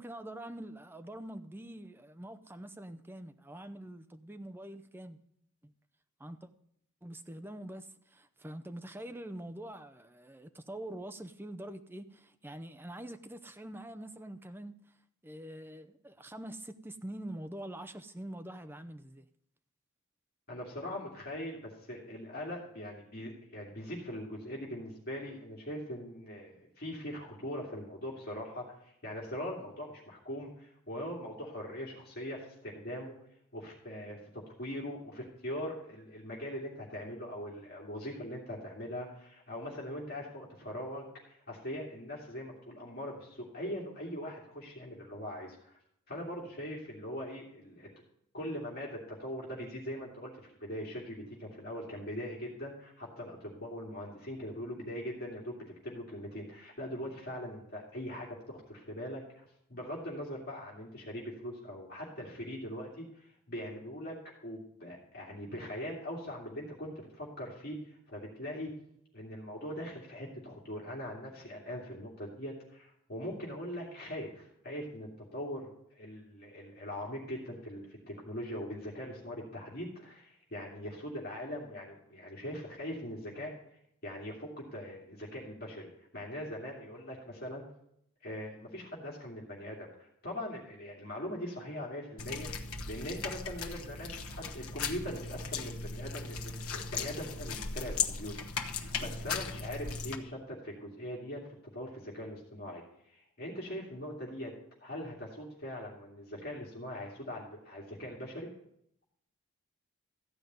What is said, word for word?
ممكن اقدر اعمل ابرمج بيه موقع مثلا كامل، او اعمل تطبيق موبايل كامل عن طريق باستخدامه بس. فانت متخيل الموضوع آه، التطور واصل فيه لدرجة ايه؟ يعني انا عايزك كده تتخيل معايا مثلا كمان آه، خمس ست سنين الموضوع، ولا عشر سنين الموضوع هيبقى عامل ازاي؟ انا بصراحه متخيل، بس القلق يعني بي يعني بيزيد في الجزئيه دي. بالنسبه لي انا شايف ان في في خطوره في الموضوع بصراحه. يعني اصل هو الموضوع مش محكوم، وهو الموضوع حريه شخصيه في استخدامه، وفي في تطويره، وفي اختيار ال- المجال اللي انت هتعمله، او ال- الوظيفه اللي انت هتعملها. او مثلا لو انت قاعد في وقت فراغك، اصل هي النفس زي ما بتقول اماره بالسوء، اي اي واحد يخش يعمل اللي هو عايزه. فانا برضو شايف اللي هو ايه، كل ما مدى التطور ده بيزيد، زي ما انت قلت في البدايه، الشات جي بي تي كان في الاول كان بدائي جدا، حتى الاطباء والمهندسين كانوا بيقولوا بدائي جدا، يا دوب بتكتب له كلمتين. لا دلوقتي فعلا انت اي حاجه بتخطر في بالك، بغض النظر بقى عن انت شاريه بفلوس او حتى الفري، دلوقتي بيعملوا لك وب... يعني بخيال اوسع من اللي انت كنت بتفكر فيه. فبتلاقي ان الموضوع داخل في حته خطور. انا عن نفسي قلقان في النقطه ديت، وممكن اقول لك خايف خايف من التطور ال- ال- العميق جدا في ال- في التكنولوجيا وبالذكاء الاصطناعي بالتحديد. يعني يسود العالم، يعني يعني شايف خايف ان الذكاء يعني يفوق الت- الذكاء البشري. مع اننا زمان يقول لك مثلا آه، مفيش حد اذكى من البني ادم. طبعا ال- ال- يعني المعلومه دي صحيحه مية في المية، لان انت مثلا يقول لك زمان حد الكمبيوتر مش اذكى من البني ادم، لان البني ادم هو اللي مخترع الكمبيوتر. بس انا مش عارف ليه مشتت في الجزئيه ديت في التطور في الذكاء الاصطناعي. يعني انت شايف النقطه ديت هل هتسود فعلا، وان الذكاء الاصطناعي هيسود على الب- على الذكاء البشري؟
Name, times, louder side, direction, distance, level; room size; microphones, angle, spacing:
voice 1, 0.0-5.2 5.6-5.7 6.2-6.5 7.0-14.9 15.2-19.3, right 1 dB, 10° right, 0.6 m, -45 dB
voice 2, 20.5-33.1 33.5-34.2 34.6-45.8 46.1-47.9 48.3-64.1 64.4-68.7 69.1-83.5 84.0-87.6 88.2-92.5 92.9-101.4 101.7-104.5 104.8-108.5, equal, 45° left, 2.6 m, -41 dB
sound 1, 92.2-100.2, left 5 dB, 80° left, 1.1 m, -37 dB
14.5 x 5.2 x 9.3 m
head